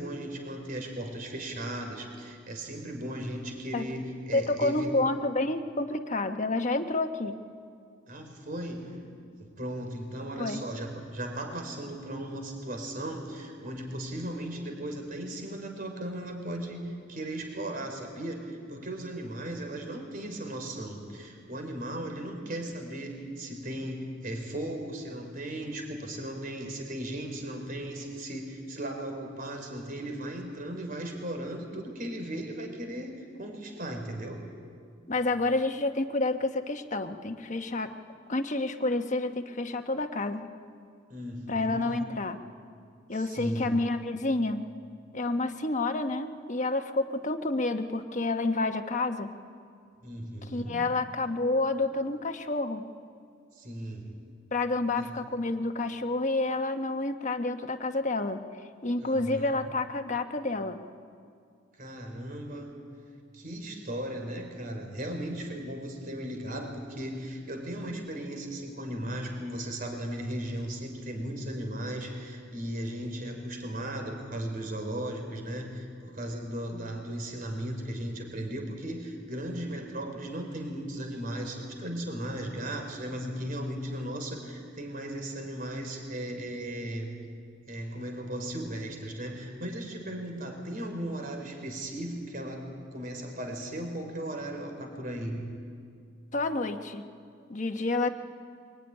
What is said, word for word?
bom a gente manter as portas fechadas, é sempre bom a gente querer Você é, tocou num evitar. ponto bem complicado. Ela já entrou aqui. Ah, foi? Pronto, então olha Foi. só, já já está passando por uma situação onde possivelmente depois até em cima da tua cama ela pode querer explorar, sabia? Porque os animais, elas não têm essa noção. O animal, ele não quer saber se tem é, fogo, se não tem, desculpa, se não tem, se tem gente, se não tem, se, se, se lá está ocupado, se não tem, ele vai entrando e vai explorando, tudo que ele vê, ele vai querer conquistar, entendeu? Mas agora a gente já tem cuidado com essa questão. Tem que fechar. Antes de escurecer, já tem que fechar toda a casa. Para ela não Uhum. entrar. Eu sei que a minha Sim. vizinha é uma senhora, né? E ela ficou com tanto medo porque ela invade a casa que Uhum. ela acabou adotando um cachorro. Sim. Pra Gambá ficar com medo do cachorro e ela não entrar dentro da casa dela. E, inclusive, ela Ah, ataca a gata dela. caramba, que história, né, cara? Realmente foi bom você ter me ligado, porque eu tenho uma experiência assim com animais, como você sabe, na minha região sempre tem muitos animais e a gente é acostumado por causa dos zoológicos, né? Por causa do, da- do ensinamento que a gente aprendeu, porque grandes metrópoles não tem muitos animais, são os tradicionais, gatos, né? Mas aqui realmente na nossa tem mais esses animais é, é, é, como é que eu posso, silvestres, né? Mas deixa eu te perguntar, tem algum horário específico que ela começa a aparecer ou qualquer horário ela tá por aí? Só à noite. De dia ela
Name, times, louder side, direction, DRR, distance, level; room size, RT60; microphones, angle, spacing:
voice 1, 0.0-4.9 8.1-9.1 9.4-34.4 41.1-42.0 43.1-43.8 50.0-50.8 53.5-54.2 55.0-55.2 59.0-59.6 61.8-62.8 63.3-87.2 87.7-95.5, right 1 dB, 45° right, 4 dB, 4.0 m, -37 dB
voice 2, 4.3-7.4 10.4-10.6 35.1-37.9 38.3-40.5 41.5-42.4 43.1-44.7 45.1-49.3 50.4-52.9 54.5-58.4 58.8-60.8 96.3-97.0 97.5-98.1, left 2 dB, 40° left, 6 dB, 1.3 m, -29 dB
24.5 x 21.0 x 9.9 m, 2.3 s
head